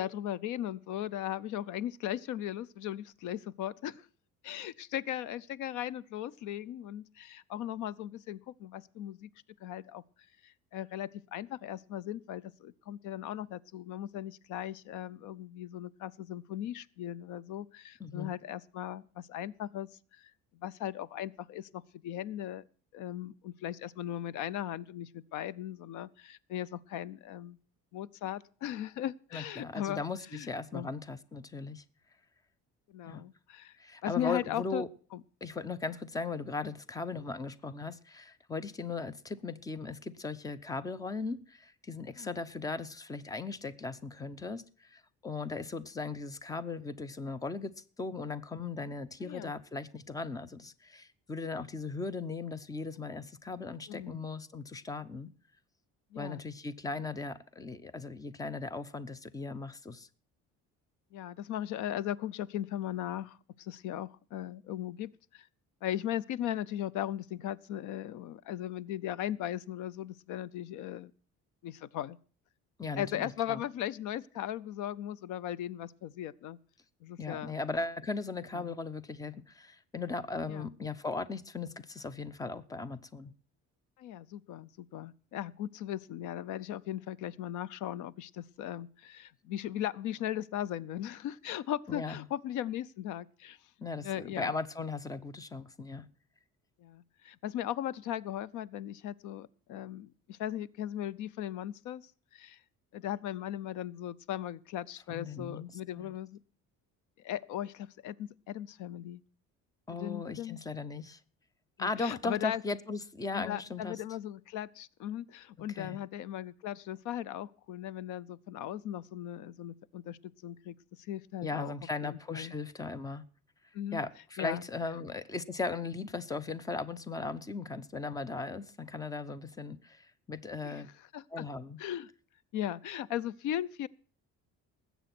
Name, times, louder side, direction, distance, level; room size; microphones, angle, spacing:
voice 1, 0.0-4.1 4.4-9.3 9.6-10.0 10.4-22.6 22.9-27.6 27.9-30.0 30.3-30.5 30.7-30.9 32.9-33.8 34.0-34.8 35.1-35.2 42.2-42.4 49.2-49.5 53.9-54.2 56.1-56.4 61.1-65.5 65.8-71.1 71.6-72.2 73.0-76.6 77.0-77.6 78.5-78.7 80.5-80.7 84.0-93.6 94.0-94.5 96.8-102.6 102.9-106.4 107.2-109.2 109.9-110.6 111.8-112.6 113.3-121.7 122.0-122.5 123.7-124.0 124.4-124.6 130.6-130.9 131.1-131.5 131.8-132.1 132.5-133.9, left 11 dB, 75° left, 0.6 m, -38 dB
voice 2, 18.0-18.3 29.3-31.8 33.1-33.2 33.8-34.9 35.4-55.3 56.2-60.1 72.8-73.6 77.2-83.3 91.9-92.2 93.8-96.1 105.1-105.7 106.0-106.1 109.9-111.2 111.8-114.0 115.7-116.0 121.4-123.2 123.9-130.9 131.3-131.8, left 4 dB, 10° left, 0.7 m, -38 dB
19.5 x 8.1 x 6.0 m
cardioid pair, 150°, 30 cm